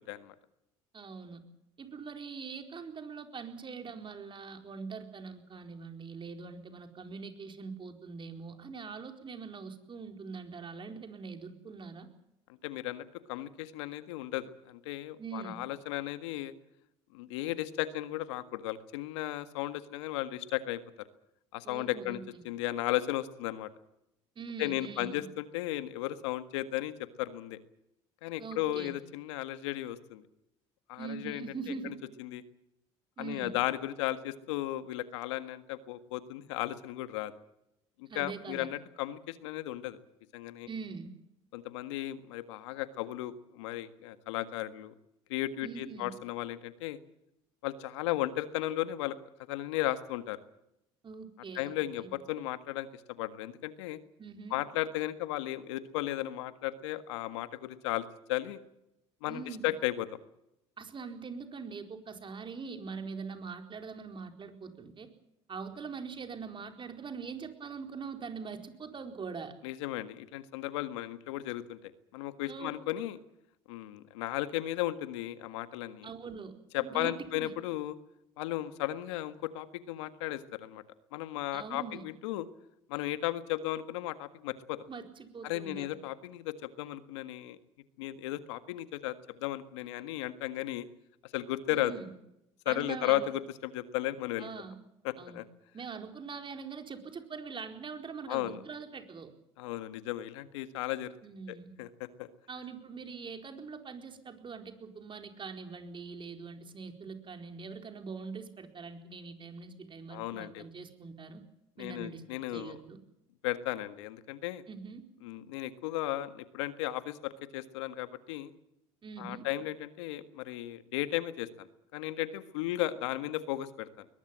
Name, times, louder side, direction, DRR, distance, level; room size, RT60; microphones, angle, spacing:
voice 1, 0.9-1.4 1.8-12.1 15.2-15.6 21.6-22.4 24.4-25.3 28.4-28.9 31.0-32.0 33.2-33.6 38.1-38.7 40.7-41.1 45.6-46.1 51.0-52.1 54.2-54.6 59.3-59.7 60.8-65.1 65.5-69.5 72.5-72.7 76.0-76.5 76.8-77.5 81.5-82.1 84.9-85.9 91.7-92.1 92.7-93.3 94.4-94.8 95.2-95.4 95.7-99.3 101.2-101.7 102.5-111.4 111.8-112.2 112.5-113.0 114.7-115.0 119.0-119.5, right 5 dB, 35° right, 6 dB, 4.4 m, -43 dB
voice 2, 12.6-16.5 17.1-20.8 21.5-22.2 22.4-23.7 24.6-26.9 27.2-27.6 28.2-30.2 30.9-31.5 31.8-32.4 33.2-37.3 38.0-40.0 40.3-40.7 41.5-44.9 45.3-47.0 47.6-49.1 49.5-50.4 51.5-52.9 53.2-54.0 54.5-58.6 59.2-60.1 69.6-73.2 73.7-76.1 76.7-77.9 78.4-80.8 81.1-82.4 82.9-84.8 85.4-87.6 88.0-90.9 91.3-91.9 92.6-94.5 95.0-95.4 98.3-98.6 99.6-101.1 101.8-101.9 102.2-102.3 110.1-110.6 111.8-112.8 113.4-114.6 115.2-118.5 119.2-124.1, left 15 dB, 85° left, 12 dB, 1.7 m, -35 dB
22.0 x 20.5 x 7.5 m, 0.85 s
hypercardioid pair, 75°, 15 cm